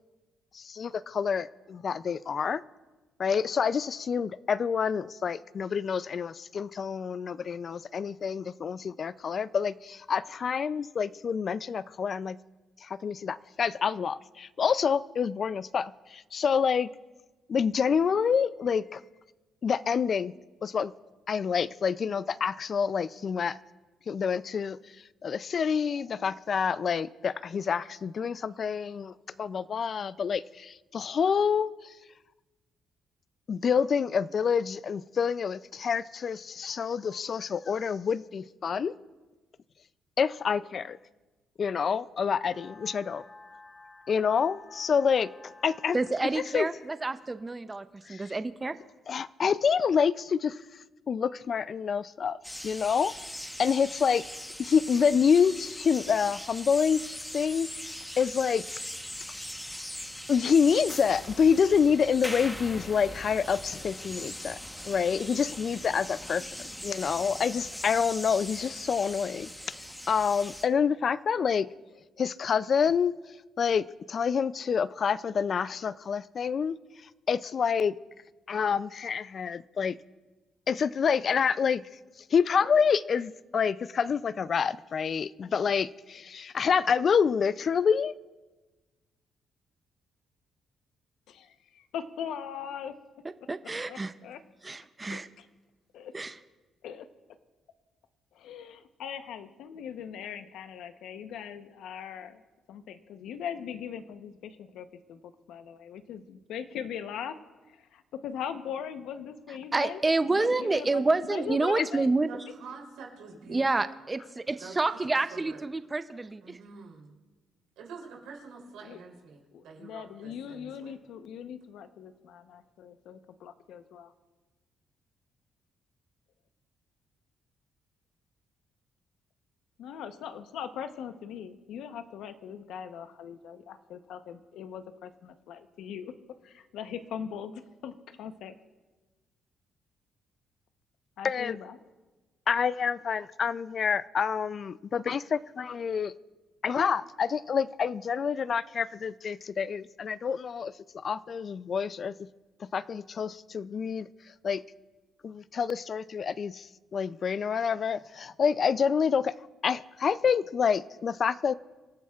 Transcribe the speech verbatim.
see the color that they are, right? So I just assumed everyone's like, nobody knows anyone's skin tone, nobody knows anything, they can only see their color. But like at times, like he would mention a color, I'm like, how can you see that? Guys, I was lost. But also, it was boring as fuck. So like, like genuinely, like the ending was what I liked. Like, you know, the actual, like he went, they went to the city, the fact that like he's actually doing something, blah, blah, blah. But like the whole building a village and filling it with characters to show the social order would be fun if I cared, you know, about Eddie, which I don't, you know? So like, I, I does Eddie care? Is, Let's ask the million dollar question. Does Eddie care? Eddie likes to just look smart and know stuff, you know? And it's like, he, the new uh, humbling thing is like, he needs it, but he doesn't need it in the way these like higher ups think he needs it, right? He just needs it as a person, you know? I just, I don't know, he's just so annoying. Um, and then the fact that like his cousin, like telling him to apply for the national color thing, it's like, um, head, like, it's like, and I, like, he probably is, like, his cousin's, like, a red, right? But, like, I have, I will literally... I have, something is in the air in Canada, okay? You guys are something, because you guys be giving participation trophies to books, by the way, which is making me laugh. Because how boring was this for you guys? I, it wasn't, it wasn't, you know what's been with... The concept was beautiful. Yeah, it's it's the shocking actually to me personally. Mm-hmm. It feels like a personal slight against me. That he Dad, wrote you, you, need to, you need to write to this man actually, so he can block you as well. No, no, it's not, it's not personal to me. You have to write to this guy though, Khadija. You actually tell him it was a personal slight to you that he fumbled the concept. I feel that. I am fine. I'm here. Um, but basically, yeah, I think like I generally do not care for the day-to-days, and I don't know if it's the author's voice or is it the fact that he chose to read like tell the story through Eddie's like brain or whatever. Like I generally don't care. I, I think like the fact that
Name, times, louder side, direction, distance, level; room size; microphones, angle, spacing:
voice 1, 0.5-2.6 3.2-12.4 12.8-16.9 17.5-19.0 19.6-20.3 20.6-20.9 21.3-23.6 24.1-24.8 25.2-29.1 29.4-31.7 33.5-38.9 40.2-41.0 41.6-43.2 44.1-45.3 45.6-46.0 46.5-46.7 48.1-48.2 49.1-50.6 51.1-52.4 52.6-53.1 53.6-54.2 54.6-57.0 57.3-57.7 58.2-58.6 60.3-64.6 64.9-66.5 66.8-69.5 70.1-71.7 72.2-73.2 73.6-76.8 77.3-77.9 78.5-80.0 80.7-81.8 82.3-88.1 111.8-111.9 141.2-141.6 142.5-146.1 146.6-150.7 151.0-152.1 152.7-154.1 154.4-154.6 155.2-156.7 156.9-159.3 159.6-161.5, left 6 dB, 50° left, 0.4 m, -27 dB
sound 1, 42.4-47.4, left 3 dB, 30° left, 4.3 m, -52 dB
voice 2, 45.9-48.7 93.5-94.1 94.6-95.3 96.1-96.3 109.7-112.4 113.5-116.6, right 3 dB, 20° right, 0.6 m, -28 dB
sound 2, 52.4-70.7, left 1 dB, 5° left, 1.0 m, -40 dB
voice 3, 91.3-93.0 93.9-94.4 95.1-95.5 95.9-96.1 96.8-97.1 98.3-102.4 102.7-105.2 105.5-107.4 107.7-112.1 118.8-119.0 119.5-124.1 129.8-136.1 136.4-138.5 141.2-141.8, left 8 dB, 80° left, 0.9 m, -40 dB
voice 4, 112.2-113.9 114.6-115.0 115.3-115.6 116.4-117.1 117.8-121.0, right 5 dB, 85° right, 3.2 m, -46 dB
27.0 x 13.0 x 2.4 m
cardioid pair, 90°, 0 cm